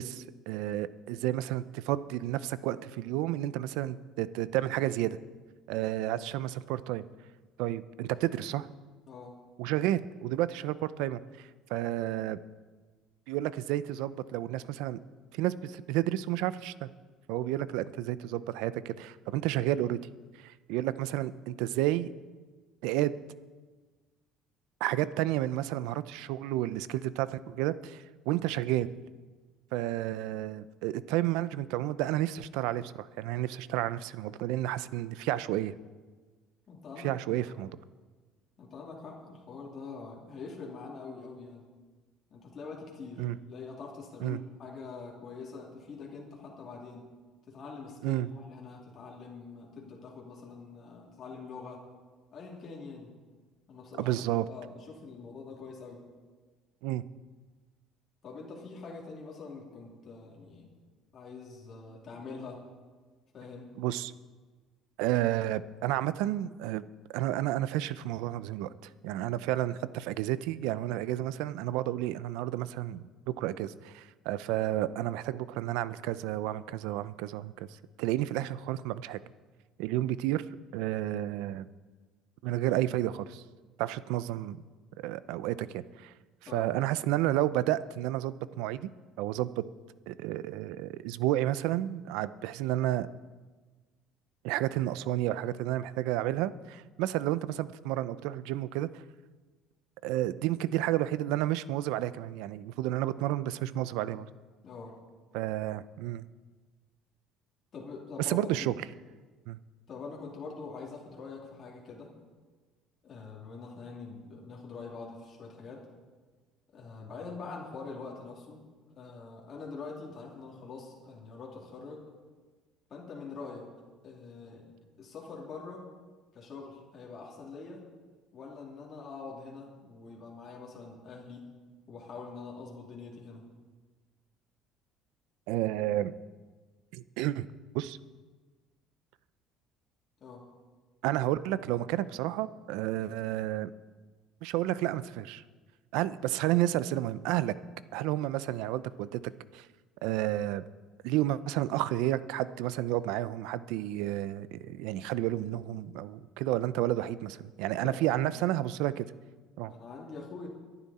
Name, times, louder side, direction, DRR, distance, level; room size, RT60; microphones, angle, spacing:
voice 1, 0.0-5.2 5.7-7.0 7.6-8.7 9.6-12.4 13.3-15.0 15.3-16.9 17.3-20.0 20.4-22.1 22.8-23.1 24.8-28.9 29.7-35.7 37.0-37.7 43.2-43.4 44.2-44.4 48.0-48.3 54.0-54.4 56.8-57.0 63.8-64.1 65.0-66.9 67.1-68.7 69.0-79.2 79.8-80.4 80.7-81.7 82.4-83.4 83.8-84.6 85.0-86.1 86.5-88.9 89.2-89.6 90.1-93.1 94.4-99.0 100.0-104.3 105.3-106.2 108.2-108.7 109.5-109.6 135.5-136.1 136.9-137.5 137.7-138.0 141.0-143.7 144.4-145.4 145.9-147.5 147.9-149.2 149.5-149.7 150.0-150.6 151.0-159.1 159.6-159.7, right 14 dB, 85° right, 16 dB, 0.5 m, -31 dB
voice 2, 9.1-9.4 36.7-37.1 37.5-37.6 38.6-41.6 42.3-47.0 47.5-51.8 52.3-53.1 53.7-54.1 54.5-56.0 58.2-60.7 61.1-62.6 63.3-63.7 86.4-86.7 104.6-104.9 107.7-108.5 109.9-112.1 113.0-115.8 116.7-118.6 118.9-122.1 122.9-123.7 124.0-124.7 125.0-125.8 126.3-127.8 128.3-131.5 131.9-133.4 140.2-140.4 157.8-158.0 158.3-158.6 159.7-160.5, left 4 dB, 30° left, -2 dB, 2.8 m, -44 dB
22.5 x 11.0 x 4.2 m, 1.4 s
cardioid pair, 175°, 0 cm